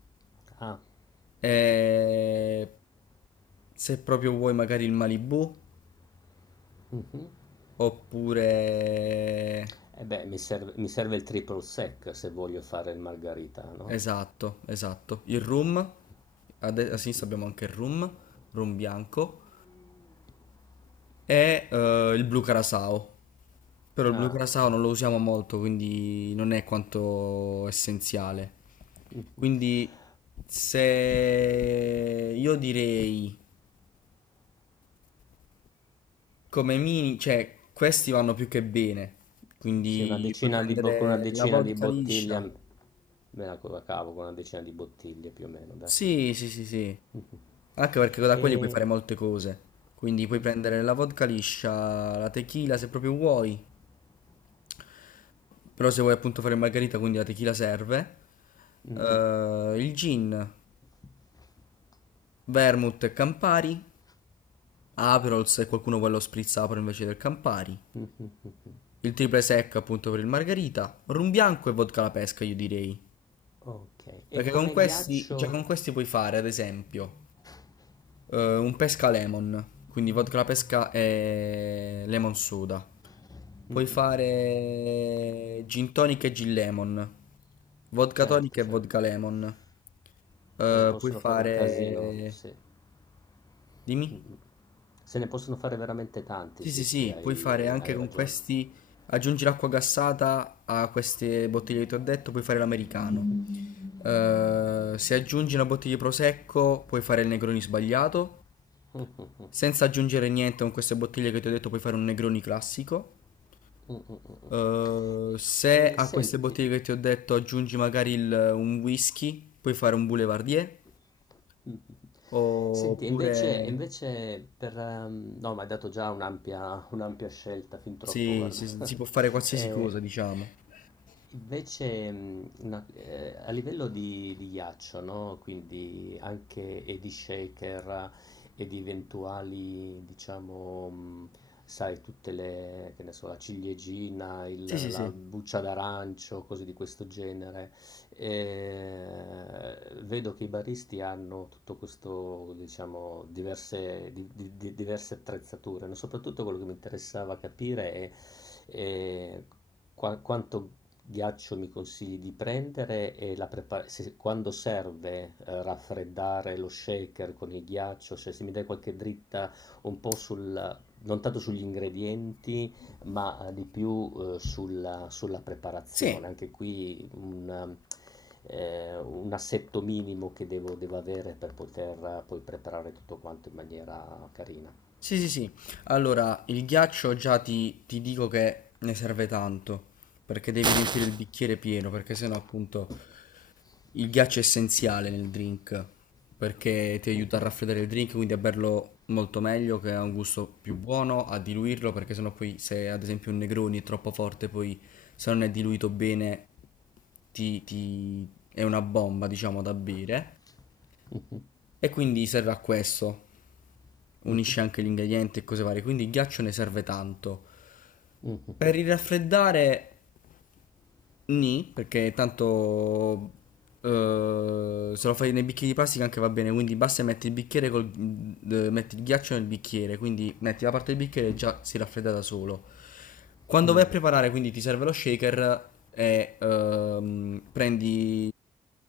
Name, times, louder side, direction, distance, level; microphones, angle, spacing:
voice 1, 1.4-2.8 3.8-5.6 7.8-9.7 13.9-15.9 16.6-18.2 18.5-19.4 21.3-23.1 24.0-28.5 29.4-30.0 30.5-33.4 36.5-39.1 39.6-42.4 45.9-47.0 47.8-49.6 50.0-53.6 54.9-55.2 55.8-58.1 59.0-60.5 62.5-63.9 65.0-67.8 69.0-73.0 74.4-77.1 78.3-79.7 79.9-82.9 83.7-87.2 87.9-89.6 90.6-92.3 93.9-94.2 96.6-98.7 99.1-103.2 104.0-108.4 109.5-113.1 114.5-120.8 122.3-123.7 128.1-130.8 144.7-145.1 175.9-176.2 185.0-189.8 190.3-192.9 193.9-195.9 196.4-206.4 207.3-210.3 211.8-213.2 214.2-217.4 217.7-217.8 218.6-219.9 221.3-223.3 223.8-233.2 233.5-238.3, left 10 dB, 80° left, 2.2 m, -27 dB
voice 2, 6.9-7.3 9.7-13.9 16.9-17.2 19.7-19.9 24.1-24.4 29.1-29.3 29.8-30.1 39.9-42.6 43.3-45.9 47.1-47.2 48.3-48.8 50.3-50.5 58.8-59.2 67.9-68.8 73.7-75.6 77.1-77.6 80.0-80.3 83.3-83.4 83.7-84.0 88.2-88.4 88.7-88.8 90.7-92.6 94.1-94.4 95.1-98.3 101.5-105.2 108.9-109.5 113.9-114.5 115.0-115.3 115.7-116.6 121.7-121.8 122.4-129.0 129.2-129.9 131.3-141.3 141.7-159.4 160.0-160.7 161.1-170.8 171.0-177.8 178.5-184.7 192.9-193.0 194.9-195.0 197.1-197.4 200.7-200.8 211.1-211.4 214.3-214.6 218.2-218.6 231.3-231.4 233.6-233.8, left 3 dB, 25° left, 2.3 m, -36 dB
sound 1, 190.6-191.2, right 5 dB, 35° right, 0.5 m, -27 dB
cardioid pair, 65°, 14 cm